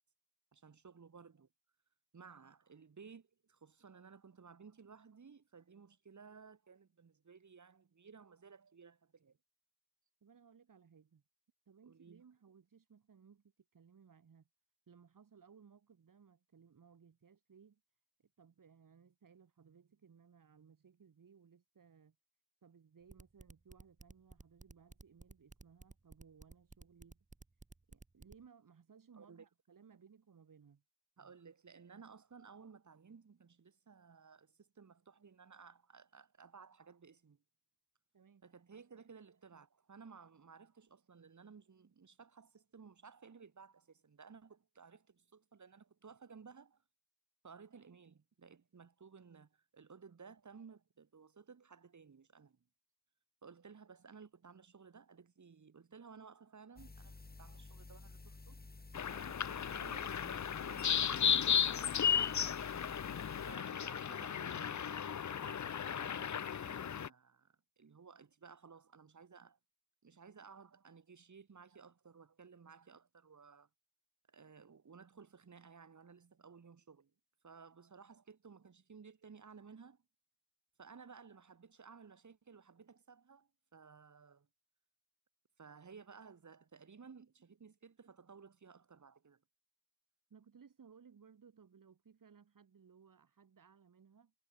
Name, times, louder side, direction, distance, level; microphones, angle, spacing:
voice 1, 0.5-1.5 2.1-9.4 11.8-12.2 29.1-29.5 31.2-37.4 38.4-46.8 47.4-52.6 53.4-58.6 59.1-61.3 63.5-69.6 70.0-73.7 74.3-77.1 77.4-80.0 80.8-84.5 85.6-89.4, right 5 dB, 65° right, 5.3 m, -57 dB
voice 2, 10.2-11.2 11.7-14.5 14.9-17.8 18.4-22.1 22.6-27.2 27.9-30.8 38.1-38.5 63.0-63.5 90.3-94.3, right 6 dB, 90° right, 4.8 m, -63 dB
sound 1, 23.1-28.4, right 3 dB, 25° right, 1.5 m, -55 dB
sound 2, 56.8-63.5, left 3 dB, 30° left, 4.6 m, -53 dB
sound 3, 58.9-67.1, left 8 dB, 60° left, 0.8 m, -35 dB
wide cardioid pair, 140°, 32 cm